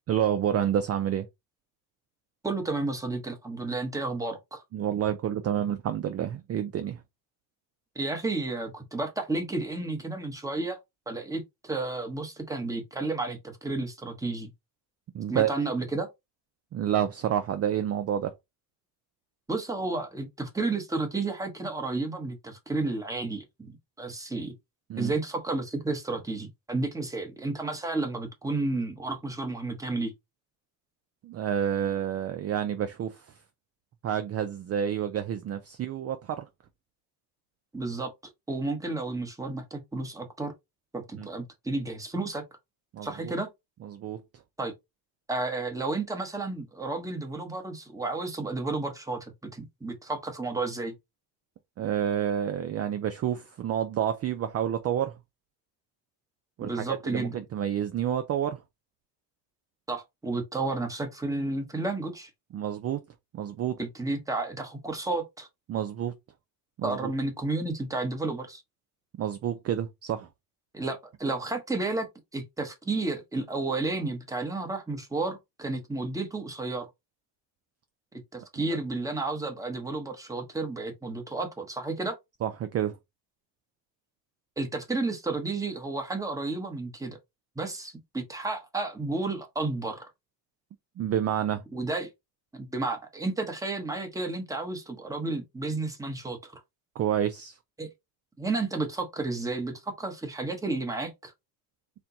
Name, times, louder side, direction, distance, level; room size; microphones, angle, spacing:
voice 1, 0.1-1.3 4.7-7.0 15.1-15.5 16.7-18.3 24.9-25.1 31.2-33.3 34.0-36.5 41.2-41.3 42.9-43.3 43.8-44.2 51.8-55.2 56.6-58.6 62.5-63.0 63.3-63.8 65.7-66.1 66.8-67.1 69.2-70.3 82.4-83.0 91.0-91.6 97.0-97.6, right 10 dB, 40° right, 0.4 m, -29 dB
voice 2, 2.4-4.6 7.9-10.8 11.1-14.5 15.3-16.1 19.5-23.7 24.0-24.5 25.0-30.1 37.7-38.1 38.5-40.5 40.9-42.4 43.0-43.5 44.6-44.7 45.3-50.9 56.6-57.4 59.9-62.3 63.8-65.5 66.8-68.6 70.7-76.9 78.3-82.2 84.6-87.2 87.6-90.1 91.7-92.1 92.5-96.6 97.8-97.9 98.4-101.3, right 3 dB, 10° right, 0.9 m, -32 dB
4.4 x 2.2 x 3.8 m
cardioid pair, 130°, 41 cm